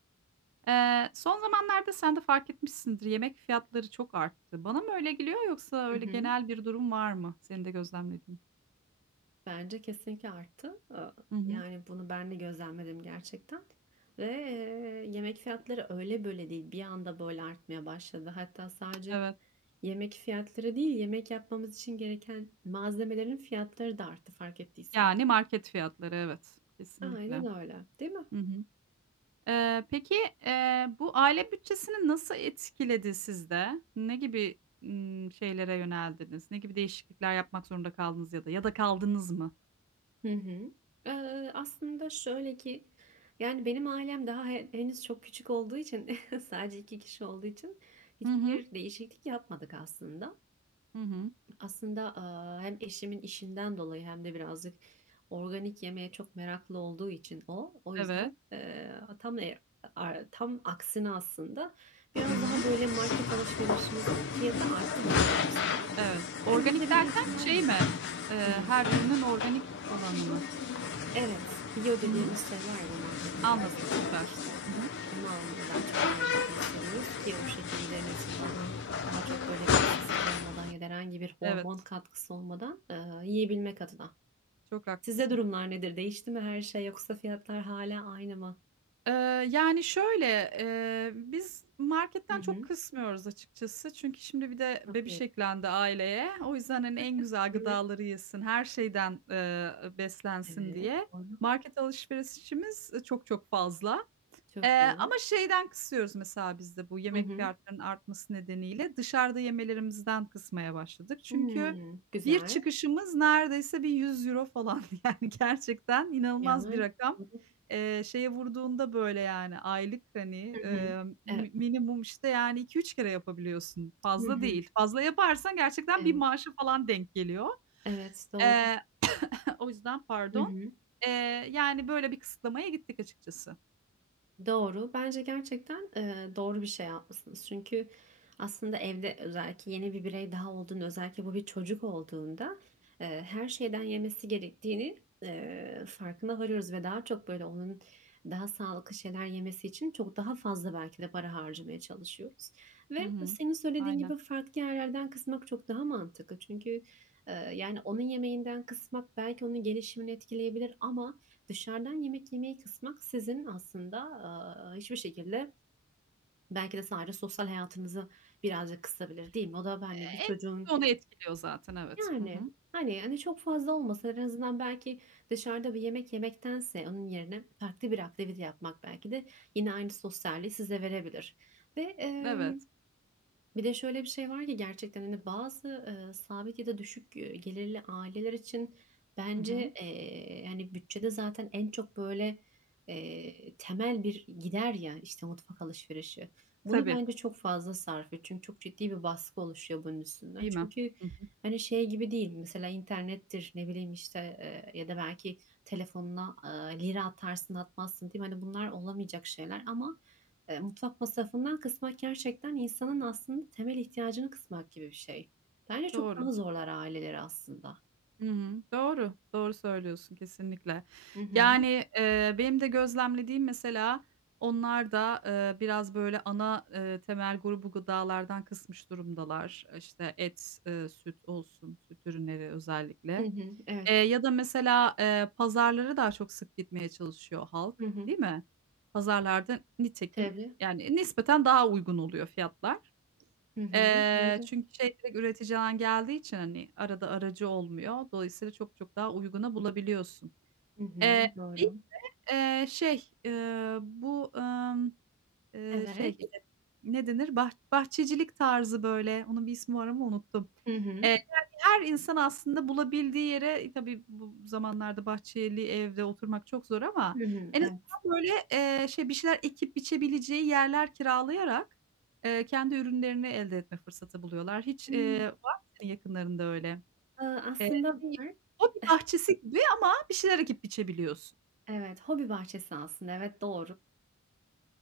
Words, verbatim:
Eee, son zamanlarda sen de fark etmişsindir, yemek fiyatları çok arttı. Bana mı öyle geliyor yoksa Hı öyle hı. genel bir durum var mı senin de gözlemlediğin? Bence kesinlikle arttı. Aaa, Hı hı. yani, bunu ben de gözlemledim gerçekten ve, eee, yemek fiyatları öyle böyle değil, bir anda böyle artmaya başladı. Hatta sadece Evet. yemek fiyatları değil, yemek yapmamız için gereken malzemelerin fiyatları da arttı fark ettiysen. Yani market fiyatları, evet, kesinlikle. Aynen öyle, değil mi? Hı hı. Eee, peki, eee, bu aile bütçesini nasıl etkiledi sizde? Ne gibi, ımm, şeylere yöneldiniz? Ne gibi değişiklikler yapmak zorunda kaldınız ya da ya da kaldınız mı? Hı hı. Eee, aslında şöyle ki, yani, benim ailem daha he henüz çok küçük olduğu için, sadece iki kişi olduğu için Hı hı. hiçbir değişiklik yapmadık aslında. Hı hı. Aslında, aaa, hem eşimin işinden dolayı hem de birazcık organik yemeğe çok meraklı olduğu için o, o Evet. yüzden, eee, tam e a tam aksine aslında biraz daha böyle market alışverişimizin fiyatı arttı diyebilirim sana. Evet. Çünkü Organik tabii derken şey mi? Eee, Hımm. her ürünün organik olanı mı? Evet, bio Hı hı. dediğimiz şey var ya bu marketten Anladım, bahsediyorum süper. işte. Hı hı. Onu almadan çok tercih etmek istiyoruz ki o şekilde en azından daha çok böyle pestisit olmadan ya da herhangi bir hormon Evet, katkısı olmadan, eee, yiyebilmek adına. çok Sizde haklısın. durumlar nedir? Değişti mi her şey yoksa fiyatlar hâlâ aynı mı? Eee, yani, şöyle, eee, biz Hı marketten çok hı. kısmıyoruz açıkçası. Çünkü şimdi bir de Çok bebiş iyi. eklendi aileye. O yüzden, hani, en güzel Evet, gıdaları yesin, her şeyden, eee, beslensin evet, diye doğru. market alışverişimiz, eee, çok çok fazla. Çok Eee, ama iyi. şeyden kısıyoruz mesela biz de bu Hı yemek hı. fiyatlarının artması nedeniyle dışarıda yemelerimizden kısmaya başladık. Çünkü Hımm, bir güzel. çıkışımız neredeyse bir yüz euro falan yani gerçekten inanılmaz bir Yani. rakam. Hı hı. Eee, şeye vurduğunda böyle yani aylık hani, Hı hı. eee, mi Evet. minimum işte yani iki üç kere yapabiliyorsun. Hı Fazla hı. değil. Fazla yaparsan gerçekten bir Evet. maaşa falan denk geliyor. Evet, doğru. Eee, o yüzden Hı pardon. hı. Eee, yani böyle bir kısıtlamaya gittik açıkçası. Doğru. Bence gerçekten, eee, doğru bir şey yapmışsınız. Çünkü aslında evde özellikle yeni bir birey daha olduğunda, özellikle bu bir çocuk olduğunda, eee, her şeyden yemesi gerektiğini, eee, farkına varıyoruz ve daha çok böyle onun daha sağlıklı şeyler yemesi için çok daha fazla belki de para harcamaya çalışıyoruz Hı ve hı. senin söylediğin Aynen. gibi farklı yerlerden kısmak çok daha mantıklı. Çünkü, eee, yani onun yemeğinden kısmak belki onun gelişimini etkileyebilir ama dışarıdan yemek yemeyi kısmak sizin aslında, aaa, hiçbir şekilde belki de sadece sosyal hayatınızı birazcık kısabilir, değil mi? O da hani bir En çocuğun çok onu etkiliyor zaten, evet. Hı yani, hı. hani hani çok fazla olmasa en azından belki dışarıda bir yemek yemektense onun yerine farklı bir aktivite yapmak belki de yine aynı sosyalliği size verebilir ve, emm, Evet. bir de şöyle bir şey var ki gerçekten, hani, bazı, eee, sabit ya da düşük, eee, gelirli aileler için Hı hı. bence, eee, hani, bütçede zaten en çok böyle, eee, temel bir gider ya, işte, mutfak alışverişi. Buna Tabii, bence çok fazla sarf ediyor. Çünkü çok ciddi bir baskı oluşuyor bunun üstünden. değil mi? Çünkü, Hı hı. hani, şey gibi değil, mesela internettir, ne bileyim, işte, eee, ya da belki telefonuna, aaa, lira atarsın, atmazsın, değil mi? Hani, bunlar olamayacak şeyler ama Eee, mutfak masrafından kısmak gerçekten insanın aslında temel ihtiyacını kısmak gibi bir şey. Bence çok Doğru. daha zorlar aileleri aslında. Hı hı. Doğru, doğru söylüyorsun kesinlikle. Hı hı. Yani, eee, benim de gözlemlediğim mesela onlar da, eee, biraz böyle ana, eee, temel grubu gıdalardan kısmış durumdalar. İşte et, eee, süt olsun, süt ürünleri Hı özellikle. hı. Eee, Evet. ya da mesela, eee, pazarlara daha çok sık gitmeye çalışıyor Hı halk, hı. değil mi? Pazarlarda nitekim Tabii. yani nispeten daha uygun oluyor fiyatlar. Hı hı. Eee, Doğru. çünkü şey direkt üreticiden geldiği için, hani, arada aracı olmuyor. Dolayısıyla çok çok daha uyguna bulabiliyorsun. Hı hı. Eee, bir Doğru. de, eee, şey, eee, bu, ımm, eee, şey, Evet. eee, ne denir? Bah bahçecilik tarzı böyle, onun bir ismi var ama unuttum. Hı Eee, hı. yani her insan aslında bulabildiği yere tabii bu zamanlarda bahçeli evde oturmak çok zor ama Hı hı. en Evet. azından böyle, eee, şey bir şeyler ekip biçebileceği yerler kiralayarak, eee, kendi ürünlerini elde etme fırsatı buluyorlar. Hiç, eee, Hımm. var mı senin yakınlarında öyle? Aaa, Eee, aslında bir var. hobi bahçesi gibi ama bir şeyler ekip biçebiliyorsun. Evet, hobi bahçesi aslında. Evet, doğru.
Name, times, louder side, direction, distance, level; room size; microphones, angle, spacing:
voice 1, 0.7-8.4 11.3-11.6 19.1-19.3 24.9-26.4 27.0-27.4 28.3-28.6 29.5-34.5 34.8-39.5 48.2-48.6 50.9-51.3 58.0-58.3 62.3-62.6 65.9-67.9 68.3-70.4 72.0-72.3 73.4-73.7 74.1-74.3 74.7-74.9 81.4-81.6 84.7-85.0 89.1-91.5 91.8-101.1 101.4-104.0 104.6-111.7 112.2-117.2 117.7-127.6 128.4-130.5 131.0-132.2 132.4-132.8 133.3-133.5 153.0-153.4 153.8-154.1 169.9-170.3 170.7-172.5 182.2-182.5 189.4-189.7 196.7-197.0 200.4-200.7 201.0-201.1 215.9-216.3 218.2-220.1 220.4-224.0 224.4-228.4 228.7-230.9 231.3-231.8 232.1-233.3 233.9-236.4 236.7-237.7 238.1-238.4 238.9-240.3 240.6-242.8 243.7-248.5 249.0-250.2 251.0-251.3 251.6-254.9 255.5-256.3 256.8-260.5 261.0-267.1 267.5-267.7 268.0-271.7 272.2-273.6 274.1-276.8 277.6-278.2 278.6-281.3, right 8 dB, 85° right, 0.3 m, -31 dB
voice 2, 5.9-6.3 9.5-11.1 11.5-13.6 14.2-19.2 19.8-24.8 27.0-28.3 40.2-40.7 41.0-48.1 48.5-50.3 51.6-54.9 55.3-59.6 60.0-65.9 66.5-67.6 68.4-68.8 71.1-73.7 74.0-74.6 75.1-78.8 79.1-79.9 80.2-84.1 85.0-88.5 92.3-92.7 95.1-95.2 97.0-97.1 97.5-97.8 100.5-101.4 104.5-105.1 107.1-107.5 111.3-112.6 116.4-116.8 117.3-117.4 120.5-121.0 121.3-121.5 124.2-124.6 126.0-126.2 127.8-128.6 130.3-130.7 134.4-142.7 143.0-161.1 161.5-165.5 166.5-170.7 172.0-172.5 172.7-181.3 181.8-182.6 183.5-188.8 189.2-192.4 192.9-196.3 196.6-201.0 201.4-205.4 205.7-209.9 210.5-215.2 215.7-217.8 221.1-221.6 233.2-233.9 237.8-238.1 240.2-240.5 243.6-244.5 250.8-251.8 255.7-256.1 260.7-261.1 267.1-267.8 274.9-275.2 277.2-278.3 278.8-278.9 281.7-283.7, right 3 dB, 35° right, 0.6 m, -37 dB
sound 1, 62.2-80.7, left 6 dB, 60° left, 0.5 m, -33 dB
3.1 x 2.9 x 3.8 m
head